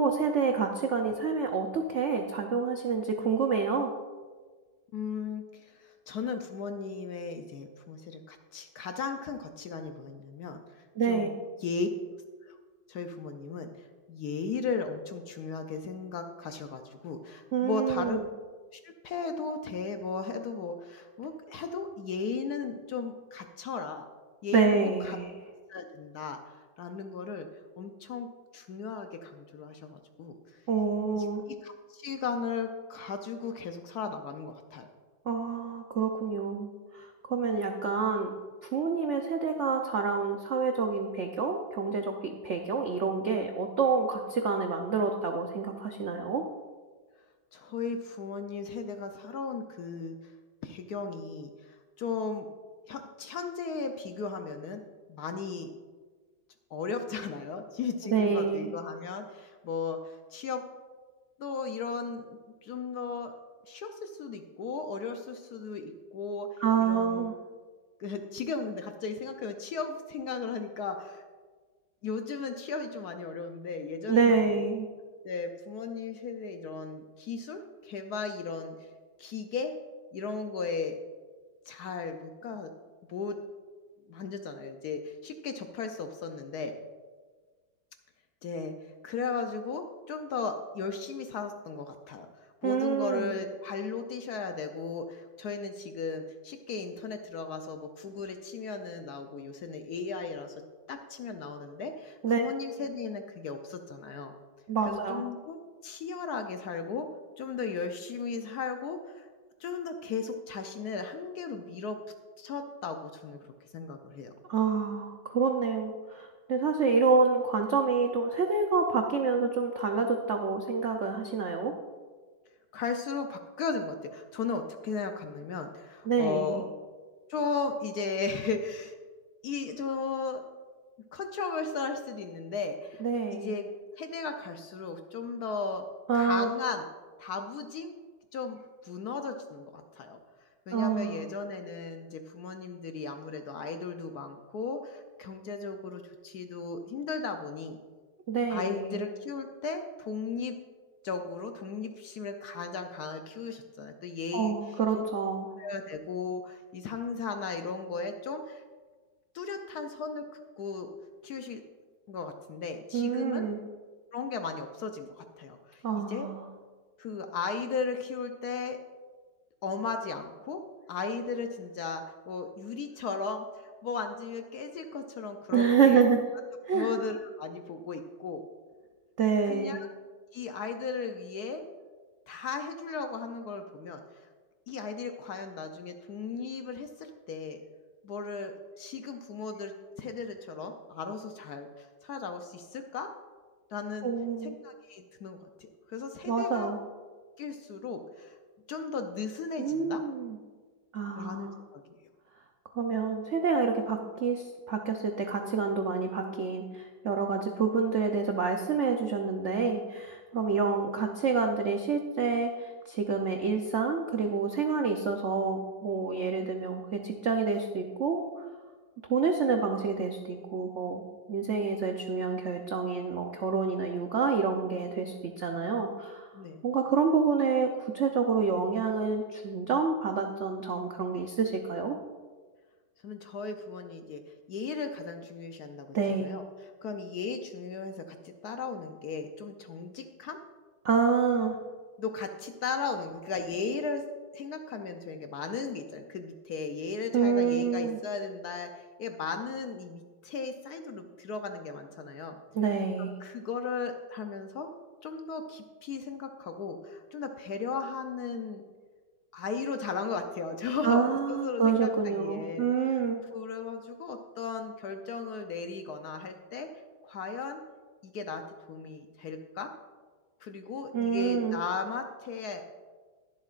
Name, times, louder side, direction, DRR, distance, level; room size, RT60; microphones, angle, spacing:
voice 1, 0.0-3.9 11.0-11.3 17.5-18.3 24.5-25.3 30.7-31.4 35.3-38.3 38.6-46.4 58.0-58.7 66.6-67.3 74.1-74.9 92.6-93.3 102.2-102.4 104.7-105.2 114.5-121.7 126.1-126.6 133.0-133.5 136.1-136.5 140.7-141.2 148.3-149.0 154.3-155.5 162.9-163.6 165.8-166.5 175.5-176.3 176.7-176.9 179.2-179.8 194.0-194.5 196.3-196.8 199.6-200.4 200.9-201.6 202.8-218.5 219.1-226.3 226.6-232.0 235.9-236.3 240.8-241.6 247.1-248.0 252.5-253.1 260.8-263.2 270.9-271.6, right 5 dB, 80° right, 4 dB, 0.6 m, -28 dB
voice 2, 4.9-11.3 11.6-11.9 12.4-12.6 12.9-18.2 18.7-24.1 24.4-25.2 25.7-27.5 27.8-28.3 28.5-30.6 31.2-34.9 47.5-50.3 50.6-52.5 52.9-54.8 55.1-55.7 56.7-60.6 61.4-63.3 63.7-67.3 68.0-71.2 72.0-74.6 75.2-78.9 79.2-79.7 80.1-81.0 81.7-82.7 83.1-83.4 84.1-86.8 88.4-88.7 89.0-100.6 100.9-104.3 104.8-107.1 107.4-109.3 109.6-112.0 112.4-113.5 113.7-114.3 122.7-126.7 127.3-128.9 129.4-130.5 131.1-133.0 133.3-133.7 133.9-135.9 136.1-136.8 137.2-138.0 138.3-140.2 140.7-147.8 148.5-150.6 151.0-154.6 154.9-155.0 155.6-158.6 159.3-160.3 160.6-160.9 161.2-161.6 162.1-163.5 164.1-166.3 167.0-168.8 169.6-170.6 170.9-176.0 176.7-178.5 179.5-179.8 180.3-181.7 182.3-184.3 184.7-187.6 188.0-193.1 193.7-194.1 194.4-196.7 197.4-198.4 198.7-200.0 201.1-201.8 226.3-226.6 233.0-234.2 234.5-240.4 242.0-244.1 244.3-252.4 253.0-254.7 255.0-258.6 259.3-263.0 263.3-266.7 267.0-267.6 268.0-268.4 268.7-269.7 270.4-272.6, left 5 dB, 70° left, 6 dB, 1.0 m, -36 dB
21.0 x 7.5 x 2.4 m, 1.4 s
omnidirectional pair, 2.1 m